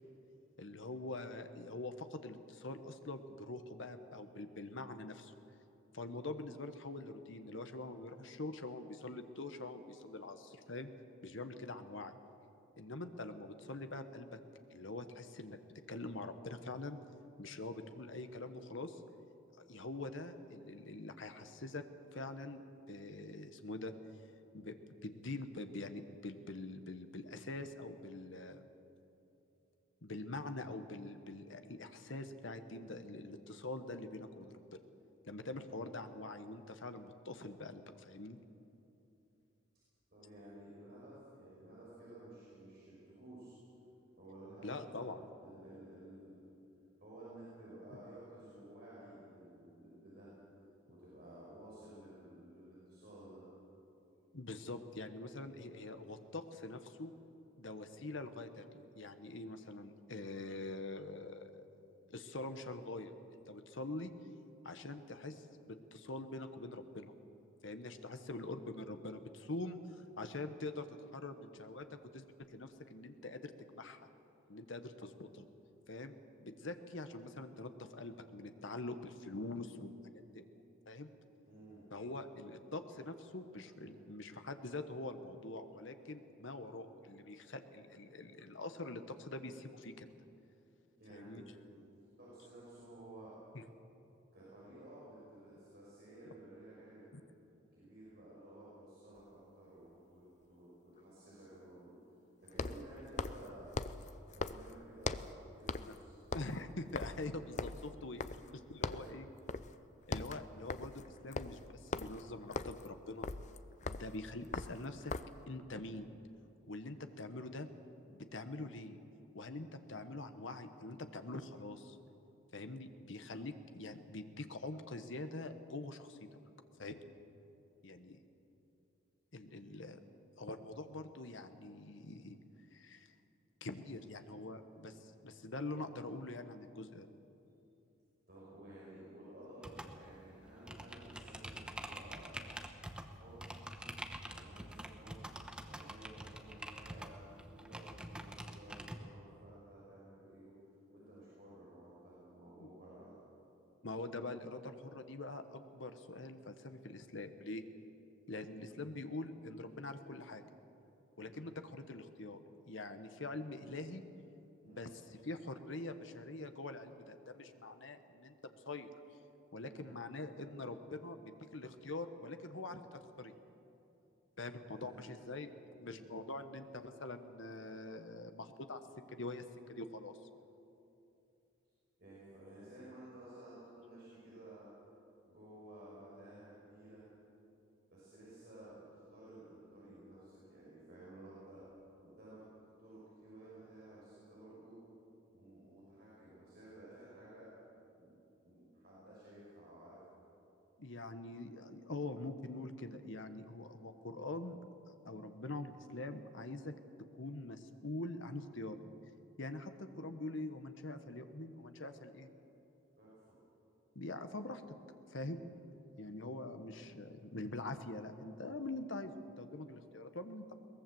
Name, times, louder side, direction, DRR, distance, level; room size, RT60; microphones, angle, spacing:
voice 1, 0.6-5.3 5.9-10.9 11.2-12.1 12.8-14.4 14.7-15.6 15.9-17.0 17.4-19.0 19.6-21.8 22.1-22.6 22.9-23.9 24.5-28.6 30.0-34.8 35.2-38.4 44.6-45.2 47.9-48.0 54.3-57.1 57.6-61.7 62.0-63.1 63.5-64.1 64.6-67.1 67.6-70.9 71.1-74.1 74.5-75.5 75.9-76.1 76.4-79.9 80.3-80.4 80.9-81.1 81.9-90.1 91.1-91.4 93.5-93.6 96.3-96.4 97.1-97.2 106.3-108.3 108.5-109.3 110.1-113.2 113.8-115.1 115.5-116.2 116.7-117.7 118.1-119.0 119.3-122.0 122.5-126.2 126.8-127.1 127.8-128.2 129.3-130.0 130.4-132.4 132.7-133.1 133.6-137.1 152.6-152.7 153.8-157.6 158.3-160.4 161.2-162.4 162.7-164.0 164.6-168.9 169.5-173.3 174.4-175.5 175.8-178.8 179.1-180.2 200.8-204.6 205.0-206.7 207.2-208.8 209.4-212.3 213.9-214.6 215.1-215.4 216.0-220.5, left 2 dB, 75° left, 8 dB, 1.2 m, -45 dB
voice 2, 40.1-43.5 44.2-45.1 45.4-46.4 47.0-50.3 50.8-53.4 81.4-81.9 83.8-84.1 91.0-93.3 94.3-97.1 97.7-102.0 102.4-103.8 104.3-106.5 107.1-107.4 108.8-109.2 134.7-135.0 138.3-142.4 143.1-143.5 144.2-145.2 145.6-150.6 150.9-153.2 161.2-161.4 164.6-164.9 169.6-170.0 174.7-175.0 175.8-176.1 182.0-184.7 185.2-187.0 187.9-191.6 192.0-192.4 192.8-194.8 195.3-197.5 198.0-200.0 212.9-213.4 215.1-215.5, right 1 dB, 50° right, -8 dB, 5.8 m, -55 dB
sound 1, 99.2-99.3 102.5-105.4 105.7-106.0 106.2-108.6 108.8-109.1 109.5-109.8 110.0-115.4, left 3 dB, 35° left, 0.5 m, -41 dB
sound 2, 139.6-149.0, right 1 dB, 5° right, 1.1 m, -47 dB
22.0 x 19.0 x 7.8 m, 2.8 s
head